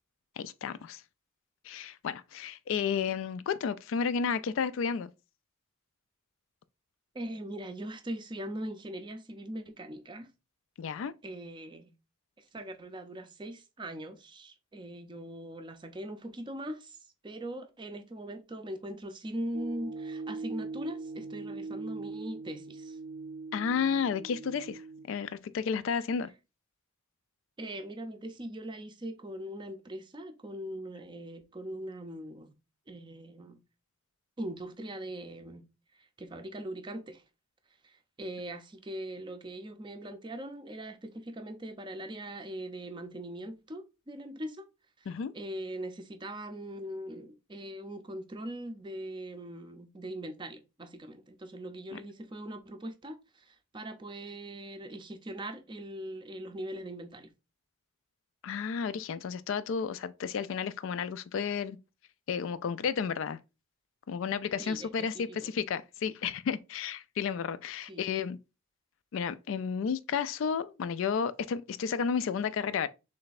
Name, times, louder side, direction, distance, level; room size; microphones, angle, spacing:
voice 1, 0.4-1.0 1.6-5.1 10.8-11.1 23.5-24.8 25.1-26.3 45.1-45.3 51.9-52.0 58.4-61.8 62.3-63.4 64.1-68.4 69.1-72.9, left 6 dB, 65° left, 0.3 m, -32 dB
voice 2, 7.1-10.3 11.2-11.9 12.4-17.0 17.2-23.0 27.6-32.6 32.9-33.6 34.4-35.7 35.9-37.2 37.8-44.7 45.0-57.3 64.6-65.5 67.9-68.0, right 1 dB, 20° right, 0.5 m, -41 dB
sound 1, 19.5-25.0, right 3 dB, 85° right, 0.5 m, -41 dB
3.4 x 3.2 x 3.9 m
head